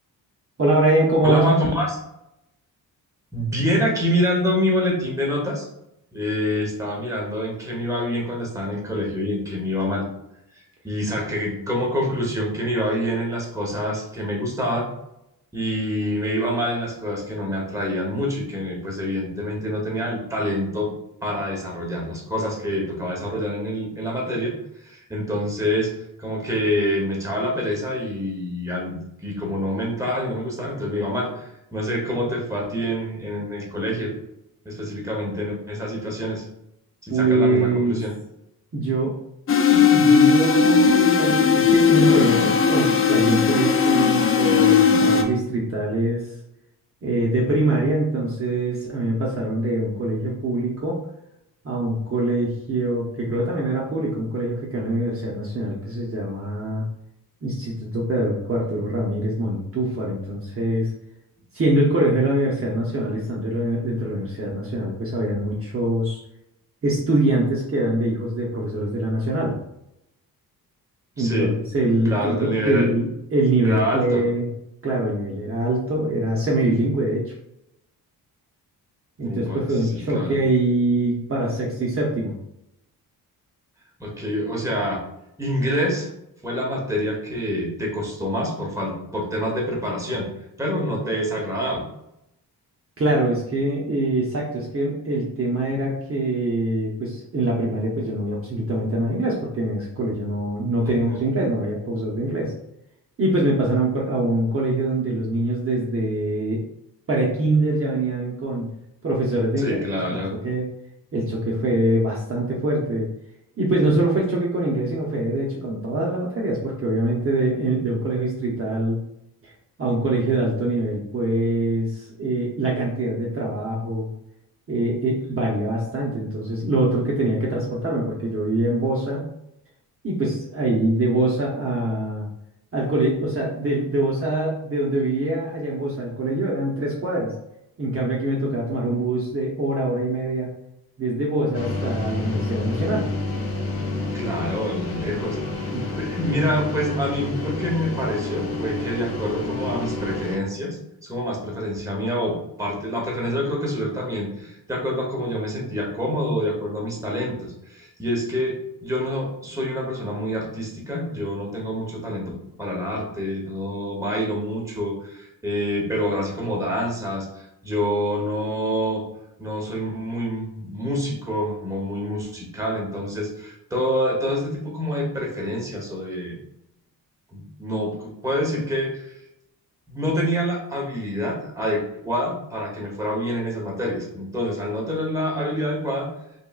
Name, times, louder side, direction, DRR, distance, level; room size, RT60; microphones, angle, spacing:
voice 1, 0.6-1.4 37.1-38.0 38.7-39.1 39.9-46.3 47.0-51.0 51.6-56.9 57.4-60.9 61.5-66.2 66.8-69.5 71.2-71.5 71.7-74.4 74.8-77.3 79.2-82.3 93.0-102.5 103.2-106.6 107.1-108.7 109.0-109.8 110.1-110.2 110.4-110.7 111.1-113.1 113.6-119.0 119.4-119.5 119.8-124.1 124.7-129.3 130.0-132.3 132.7-137.3 137.8-140.5 141.0-143.1 145.7-145.8, right 1 dB, 35° right, -4 dB, 0.8 m, -23 dB
voice 2, 1.2-2.0 3.3-5.7 6.1-10.1 10.8-14.9 15.5-20.9 21.2-25.9 26.2-34.1 34.6-36.4 37.0-38.1 71.2-71.5 72.0-72.9 73.6-74.2 79.2-80.4 84.0-85.0 85.4-86.1 86.4-90.3 90.6-91.8 100.8-101.2 109.6-110.3 144.1-145.4 146.0-158.6 158.8-162.3 162.6-169.0 169.4-176.4 177.3-179.2 179.9-186.1, equal, 10° right, -1 dB, 1.1 m, -26 dB
sound 1, 39.5-45.2, left 6 dB, 35° left, 0.5 m, -17 dB
sound 2, 141.5-150.4, left 2 dB, 80° left, 1.1 m, -29 dB
5.3 x 2.3 x 2.4 m, 0.82 s
cardioid pair, 95°, 38 cm